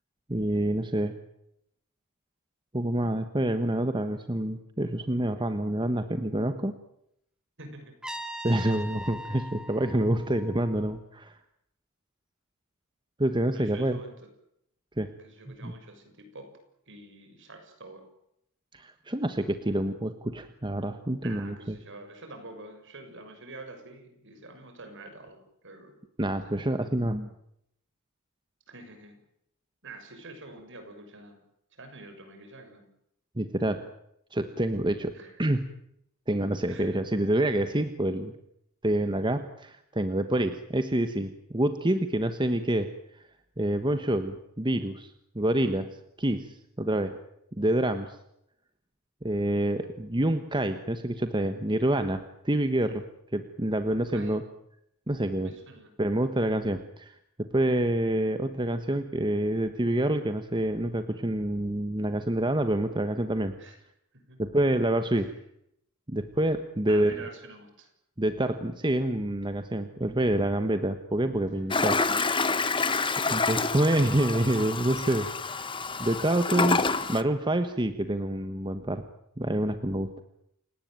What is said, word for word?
y no sé, poco más. Después hay algunas otras que son, qué sé yo, son medio random, de bandas que ni conozco, pero qué sé yo, capaz que me gusta y le mando, ¿no? Pero te no sé, capaz, Preciso, entonces, ¿qué? qué sé yo, escuchaba mucho City Pop y Jack Stover. Yo no sé qué estilo escucho, la verdad, no tengo Ah, qué mucho. sé yo, yo tampoco, yo la mayoría habla así y dice, a mí me gusta el metal. Eh, Nada, pero yo así no. Nah, si yo, yo un día puedo escuchar, ya no hay otro Michael Jackson. Literal. Yo tengo, de hecho, tengo, no sé, qué sé yo, si te tuviera que decir, pues el- estoy viendo acá, tengo The Police, A C/D C, Woodkid, que no sé ni qué es, eh, Bon Jovi, Virus, Gorillaz, Kiss, otra vez, The Drums, eh, Yunkai, que no sé qué chota es, Nirvana, T V Girl, que la- no sé, no, Yunkai, no sé qué me es, suena. pero me gusta la canción. Después otra canción que es de T V Girl, que no sé, nunca escuché un- una canción de la banda, pero me gusta la canción también. Después la Versuit. Después de, Ah, a mí la de, versión me gusta. de Tart, sí, es una canción. Después de la Gambeta. ¿Por qué? Porque pinchás. Después, no sé, de Turtles. Maroon cinco sí que tengo un buen par. Hay unas que me gustan.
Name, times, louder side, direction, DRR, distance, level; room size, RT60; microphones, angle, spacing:
voice 1, 0.3-1.2 2.7-6.7 8.4-11.4 13.2-14.0 15.0-15.1 15.5-15.7 18.7-21.8 26.2-27.3 33.4-33.9 34.3-35.1 35.4-35.7 36.3-38.3 38.8-43.2 43.6-47.2 47.6-48.2 49.2-53.1 53.3-54.4 55.1-55.5 56.0-63.6 64.4-65.3 66.1-67.2 68.2-72.1 73.3-75.6 76.0-79.0 79.4-80.2, right 1 dB, 20° right, 9 dB, 1.3 m, -27 dB
voice 2, 7.6-7.9 13.5-14.1 15.2-16.5 16.9-18.0 21.2-26.0 26.3-26.5 28.7-29.2 29.8-31.4 31.7-32.8 35.1-35.5 36.7-36.9 53.9-54.4 55.4-55.9 63.5-63.8 64.3-64.4 65.1-65.3 66.9-67.9 72.7-73.5 75.6-75.7, right 2 dB, 60° right, 6 dB, 6.8 m, -47 dB
Trumpet, 8.0-11.0, equal, 5° right, 2.5 m, -40 dB
Toilet flush, 71.7-77.2, left 4 dB, 25° left, 1.2 m, -28 dB
29.0 x 18.0 x 9.1 m, 0.78 s
head